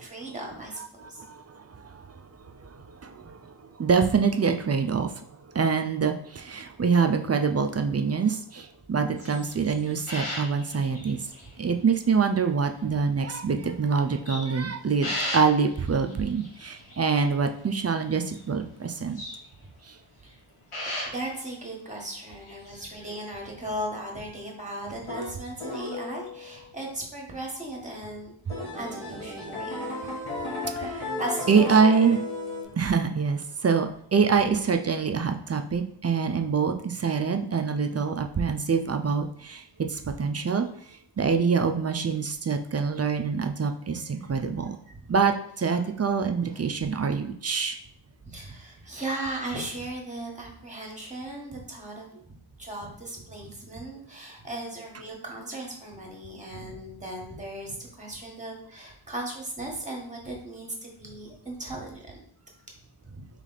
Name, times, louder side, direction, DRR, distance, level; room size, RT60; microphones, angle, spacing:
voice 1, 0.0-1.2 3.2-3.3 8.1-8.2 11.2-11.3 20.2-20.4 20.8-28.3 28.7-30.2 31.2-31.9 44.9-45.1 45.7-45.8 46.5-46.6 48.2-52.1 52.6-62.2 63.0-63.2, right 1 dB, 15° right, 0 dB, 1.3 m, -37 dB
voice 2, 1.0-11.2 11.6-19.2 19.9-20.0 29.4-29.6 30.7-31.1 31.5-32.2 32.7-39.6 39.9-44.8 45.1-47.8, right 5 dB, 35° right, 6 dB, 0.4 m, -25 dB
sound 1, 9.2-11.5 11.8-11.9 12.7-13.4 13.8-17.8 18.1-18.6 19.2-19.4 20.7-21.1 21.6-21.7 22.1-23.1, left 1 dB, 80° left, 1.3 m, -37 dB
sound 2, 25.1-26.6 28.5-32.6, left 2 dB, 50° left, 1.4 m, -34 dB
3.2 x 3.2 x 3.9 m, 0.63 s
wide cardioid pair, 65°, 50 cm